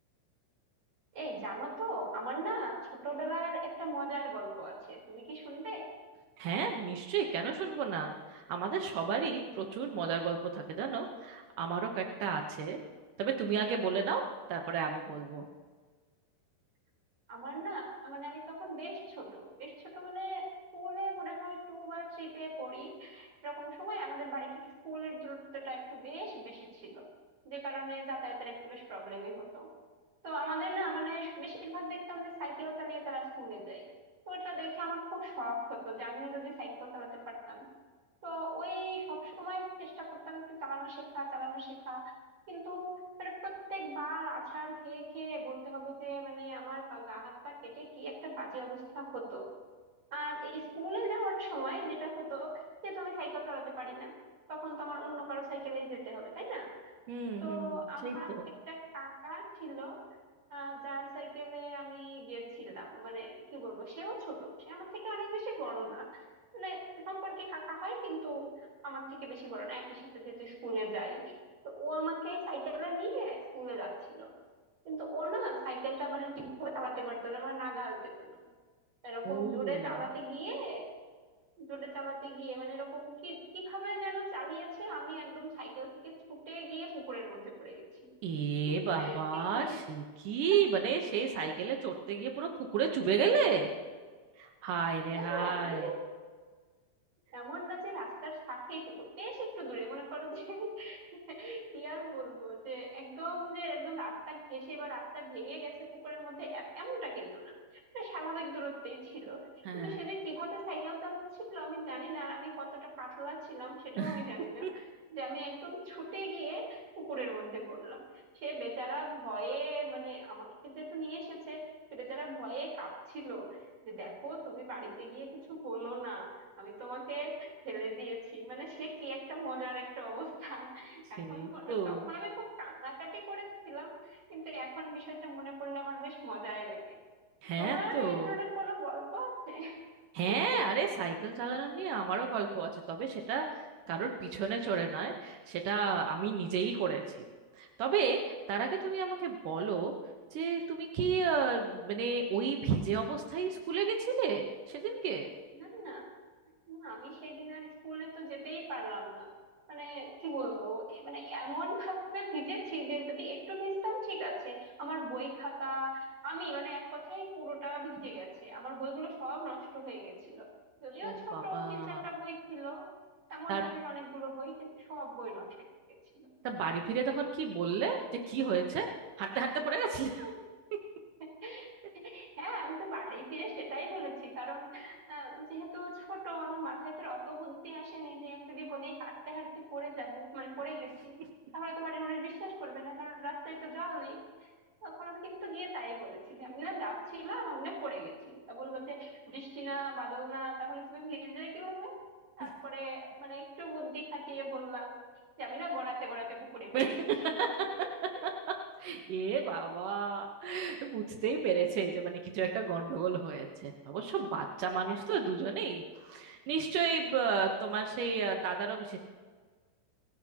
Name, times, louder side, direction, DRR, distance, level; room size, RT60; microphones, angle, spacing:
voice 1, 1.1-5.9 17.3-20.5 20.7-27.0 27.4-29.7 30.2-33.9 34.3-37.6 38.2-42.0 42.5-49.5 50.1-54.1 54.5-56.9 57.4-58.3 58.7-60.0 60.5-66.2 66.5-71.3 71.6-74.3 74.8-78.4 79.0-80.8 81.6-87.8 88.7-89.8 95.1-96.0 97.3-107.5 107.9-109.4 109.7-114.9 115.1-118.0 118.3-121.6 121.9-126.3 126.6-137.0 137.6-139.8 140.3-140.8 155.5-156.0 156.7-159.3 159.7-170.5 170.8-172.8 173.3-175.4 176.1-176.3 180.2-180.3 181.4-181.7 182.0-191.2 191.5-194.5 194.8-202.0 202.4-204.9 205.4-207.0 214.9-215.0, right 2 dB, 35° right, -2 dB, 4.8 m, -40 dB
voice 2, 6.4-12.8 13.2-14.2 14.5-15.5 57.1-58.4 79.3-79.9 88.2-93.7 94.4-95.9 109.7-110.0 114.0-114.2 114.6-114.7 131.2-132.1 137.4-138.4 140.1-147.2 147.6-148.2 148.5-149.9 150.3-155.3 171.0-172.0 173.5-173.6 176.4-178.9 179.2-180.3 206.7-207.0 207.2-207.7 208.8-219.0, right 6 dB, 75° right, 3 dB, 1.9 m, -32 dB
27.5 x 16.0 x 2.9 m, 1.4 s
omnidirectional pair, 5.3 m